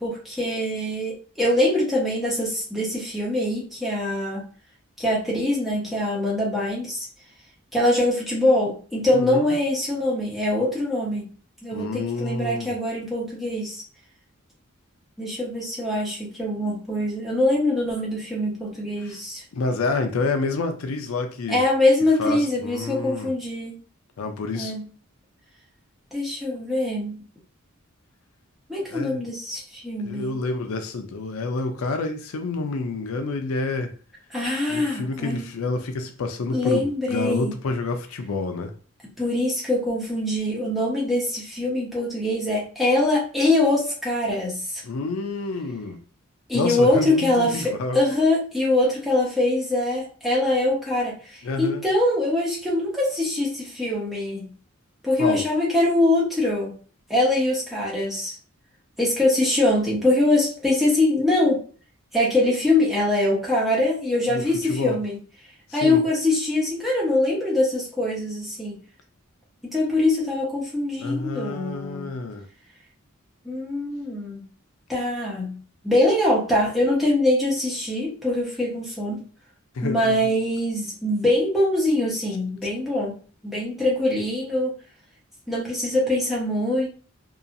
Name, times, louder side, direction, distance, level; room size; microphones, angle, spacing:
voice 1, 0.0-4.5 5.0-7.1 7.7-11.3 11.6-13.8 15.2-19.4 21.5-23.7 24.5-24.9 26.1-27.2 28.7-30.4 34.3-35.4 36.5-37.5 39.2-44.8 46.5-54.5 55.0-56.8 57.1-58.4 59.0-61.6 62.1-65.2 65.7-68.8 69.7-72.1 73.4-74.5 74.9-75.6 75.8-79.2 79.8-84.8 85.5-86.9, left 1 dB, ahead, 1.0 m, -23 dB
voice 2, 9.1-9.5 11.7-12.7 19.0-19.2 19.5-21.6 22.2-23.3 24.2-24.7 28.9-29.2 30.0-33.9 34.7-38.7 44.8-46.0 46.5-48.0 51.4-51.8 55.2-55.4 64.3-65.0 65.7-66.0 71.0-72.5 79.7-80.3, left 3 dB, 85° left, 0.4 m, -28 dB
2.8 x 2.3 x 2.5 m
head